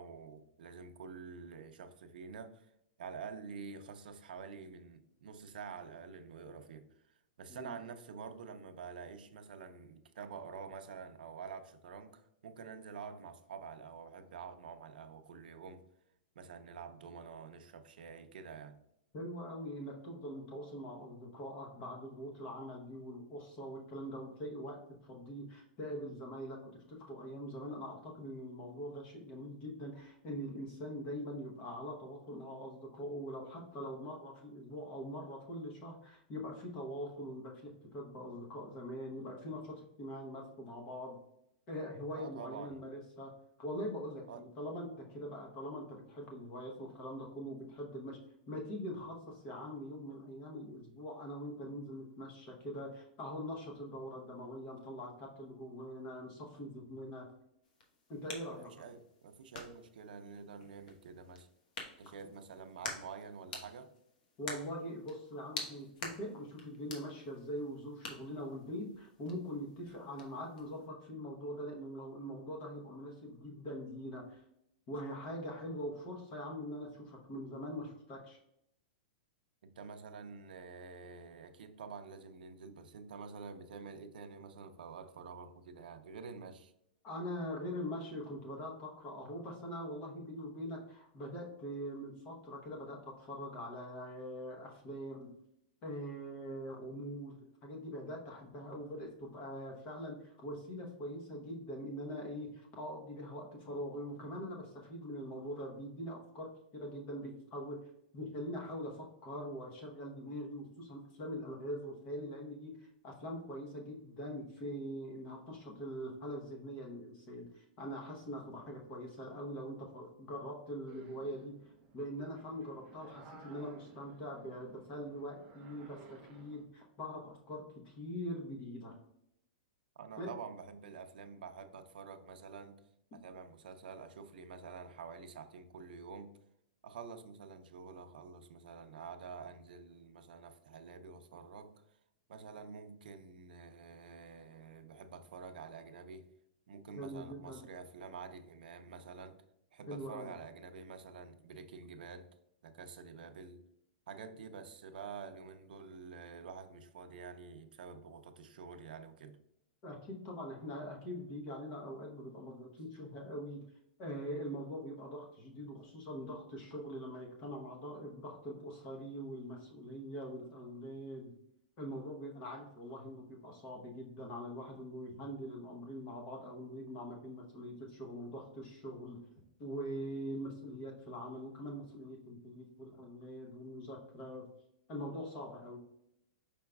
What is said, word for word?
ولازم كل شخص فينا على الأقل يخصص حوالي من نص ساعة على الأقل إنه يقرأ فيها. بس أنا عن نفسي برضو لما بلاقيش مثلا كتاب أقراه مثلا أو ألعب شطرنج، ممكن أنزل أقعد مع صحابي على القهوة. بحب أقعد معاهم على القهوة كل يوم، مثلا نلعب دومنة، نشرب شاي كده يعني. حلو قوي انك تفضل متواصل مع اصدقائك بعد ضغوط العمل دي والقصه والكلام ده، وتلاقي وقت تفضيه تقابل زمايلك وتفتكروا ايام زمان. انا اعتقد ان الموضوع ده شيء جميل جدا، ان الانسان دايما يبقى على تواصل مع اصدقائه، ولو حتى لو مره في الاسبوع او مره كل شهر يبقى في تواصل، ويبقى في احتكاك باصدقاء زمان، يبقى في نشاط اجتماعي نمارسه مع بعض، آه، هوايه اه معينه طبعا. نمارسها. والله بقول لك يعني، اه طالما انت كده بقى، طالما انت بتحب الهوايات والكلام ده كله وبتحب المشي، ما تيجي نخصص يا عم يوم من ايام الاسبوع انا وانت ننزل نتمشى كده، اهو ننشط الدوره الدمويه، نطلع الكبت اللي جوانا، نصفي ذهننا. انت ايه رايك؟ مفيش أي مفيش أي مشكلة إن نقدر نعمل كده مثلا. أنت شايف مثلا ميعاد معين ولا حاجة؟ والله بص يا عم، احنا نتفق نشوف الدنيا ماشيه ازاي وظروف شغلنا والبيت، وممكن نتفق على ميعاد نظبط فيه الموضوع ده، لان لو الموضوع ده هيبقى مناسب جدا لينا، وهي حاجه حلوه وفرصه يا عم ان انا اشوفك، من زمان ما شفتكش. أنت مثلا آه، أكيد طبعا لازم ننزل، بس أنت مثلا بتعمل إيه تاني مثلا في أوقات فراغك وكده يعني غير المشي؟ انا غير المشي كنت بدات اقرا اهو، بس انا والله بيني وبينك بدات من فتره كده، بدات اتفرج على افلام، آه، غموض، الحاجات دي بدات احبها قوي، وبدات تبقى فعلا وسيله كويسه جدا ان انا ايه اقضي بيها وقت فراغي. وكمان انا بستفيد من الموضوع ده، بيديني افكار كتيره جدا، بيحاول بيخليني احاول افكر واشغل دماغي، وخصوصا افلام الالغاز والخيال العلمي دي افلام كويسه جدا في انها تنشط الحاله الذهنيه للانسان. انا حاسس انها تبقى حاجه كويسه قوي لو انت ف- جربت الهوايه دي، لان انا فعلا جربتها وحسيت ان انا مستمتع، ب- بسلي وقتي، بستفيد، بعرف افكار كتير جديده. انا طبعا بحب الافلام، بحب اتفرج مثلا، اتابع مسلسل اشوف لي مثلا حوالي ساعتين كل يوم. اخلص مثلا شغل، اخلص مثلا قاعدة، انزل مثلا افتح اللابي واتفرج. مثلا ممكن آه، بحب اتفرج على اجنبي. ممكن حلو مثلا جدا. مصري افلام عادل امام مثلا. بحب حلو اتفرج قوي. على اجنبي مثلا بريكنج باد، لا كاسا دي بابل، الحاجات دي. بس بقى اليومين دول آه، الواحد مش فاضي يعني بسبب ضغوطات الشغل يعني وكده. أكيد طبعا، إحنا أكيد بيجي علينا أوقات بنبقى مضغوطين فيها قوي. آه الموضوع بيبقى ضغط شديد، وخصوصا ضغط الشغل لما يجتمع مع ضغط الضغط الأسري والمسؤولية والأولاد. الموضوع بيبقى، أنا عارف والله إنه بيبقى صعب جدا على الواحد إنه يهندل الأمرين مع بعض، أو إنه يجمع ما بين مسؤولية الشغل وضغط الشغل ومسؤوليات في العمل، وكمان مسؤولية البيت والأولاد والمذاكرة. الموضوع صعب قوي.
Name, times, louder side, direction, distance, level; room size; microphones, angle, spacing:
voice 1, 0.0-2.7 3.0-6.8 7.4-15.8 16.4-18.8 42.1-42.8 44.3-44.4 58.5-61.5 62.0-63.9 79.6-86.7 130.0-132.8 133.1-136.4 136.8-141.7 142.3-146.3 146.7-149.4 149.7-152.3 152.6-153.6 154.1-159.4, right 6 dB, 75° right, 0.5 m, -48 dB
voice 2, 19.1-24.8 25.1-41.2 41.7-43.3 43.6-48.2 48.5-57.3 58.1-58.7 64.4-74.4 74.9-78.4 87.0-95.3 95.8-112.8 113.0-121.6 121.9-129.0 130.2-130.3 147.0-147.6 149.9-150.3 159.8-163.6 164.0-171.3 171.8-179.2 179.6-184.5 184.9-185.8, equal, 25° left, 0.9 m, -43 dB
sound 1, 57.6-70.9, left 3 dB, 60° left, 1.0 m, -49 dB
sound 2, 120.9-126.6, right 4 dB, 20° right, 0.6 m, -57 dB
5.0 x 4.6 x 2.2 m
supercardioid pair, 175°, 5 cm